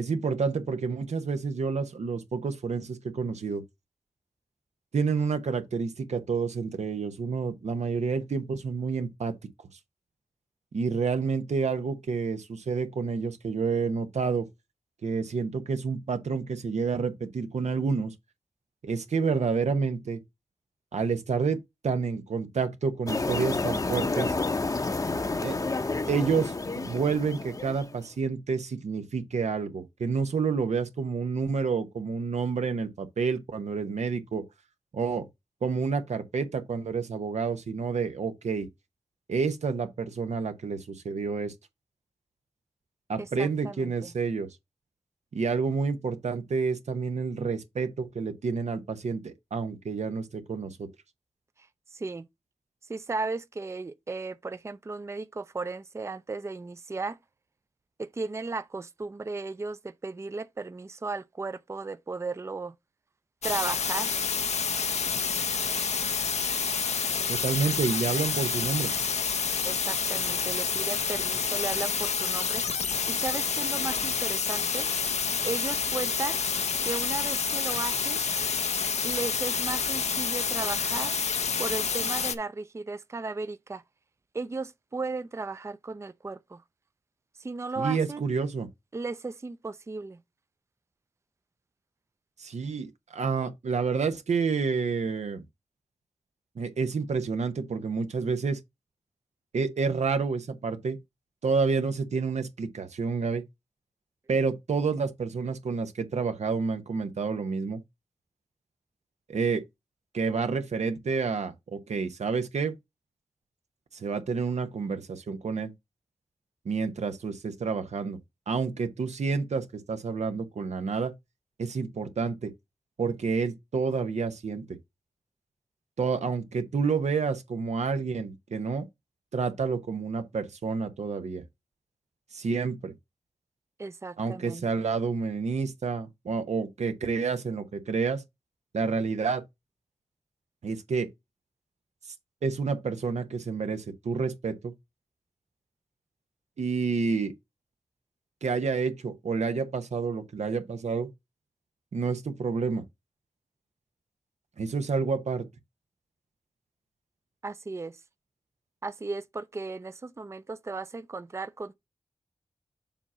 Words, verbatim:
Es importante porque muchas veces yo las, los pocos forenses que he conocido tienen una característica todos entre ellos. Uno, la mayoría del tiempo son muy empáticos y realmente algo que sucede con ellos que yo he notado, que siento que es un patrón que se llega a repetir con algunos, es que verdaderamente al estar de, tan en contacto con historias tan fuertes, ellos vuelven que cada paciente signifique algo, que no solo lo veas como un número o como un nombre en el papel cuando eres médico o como una carpeta cuando eres abogado, sino de, ok, esta es la persona a la que le sucedió esto. Aprende quiénes ellos. Y algo muy importante es también el respeto que le tienen al paciente, aunque ya no esté con nosotros. Sí, sí sabes que, eh, por ejemplo, un médico forense antes de iniciar, eh, tienen la costumbre ellos de pedirle permiso al cuerpo de poderlo trabajar. Totalmente, y le hablan por su nombre. Exactamente, le piden permiso, le hablan por su nombre. ¿Y sabes qué es lo más interesante? Ellos cuentan que una vez que lo hacen, les es más sencillo trabajar por el tema de la rigidez cadavérica. Ellos pueden trabajar con el cuerpo. Si no lo sí, hacen, es curioso. Les es imposible. Sí, uh, la verdad es que es impresionante porque muchas veces es, es raro esa parte. Todavía no se tiene una explicación, Gaby. Pero todas las personas con las que he trabajado me han comentado lo mismo, eh, que va referente a, ok, ¿sabes qué? Se va a tener una conversación con él mientras tú estés trabajando. Aunque tú sientas que estás hablando con la nada, es importante porque él todavía siente. Todo, aunque tú lo veas como alguien que no, trátalo como una persona todavía. Siempre. Aunque sea al lado humanista o, o que creas en lo que creas, la realidad es que es una persona que se merece tu respeto y que haya hecho o le haya pasado lo que le haya pasado, no es tu problema. Eso es algo aparte. Así es. Así es, porque en esos momentos te vas a encontrar con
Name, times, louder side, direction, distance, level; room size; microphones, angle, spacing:
voice 1, 0.0-3.6 4.9-9.3 10.7-14.5 15.0-18.1 18.8-20.2 20.9-24.3 25.4-25.6 26.1-34.5 34.9-35.3 35.6-38.7 39.3-41.5 43.1-44.5 45.3-50.9 67.3-68.9 87.8-88.7 92.4-95.4 96.6-98.6 99.5-101.0 101.4-103.4 104.3-107.8 109.3-109.6 110.1-112.7 113.9-115.7 116.6-118.2 118.5-121.1 121.6-122.5 123.0-124.8 126.0-128.9 129.3-131.4 132.3-132.9 134.2-138.2 138.7-139.4 140.6-141.1 142.4-144.7 146.6-147.3 148.4-151.1 151.9-152.8 154.6-155.5, right 5 dB, 90° right, 0.9 m, -29 dB
sound 1, 23.1-28.0, left 3 dB, 30° left, 0.7 m, -30 dB
voice 2, 43.2-44.1 51.9-52.3 52.9-57.2 58.0-62.7 63.4-64.1 69.6-72.6 73.1-74.9 75.4-76.4 76.8-78.2 79.0-81.1 81.6-83.8 84.3-86.6 87.4-88.2 88.9-90.2 133.8-134.6 157.4-158.0 158.8-161.7, right 3 dB, 25° right, 0.4 m, -35 dB
sound 2, 63.4-82.3, left 6 dB, 85° left, 0.7 m, -28 dB
7.1 x 2.9 x 5.5 m
wide cardioid pair, 100°, 11 cm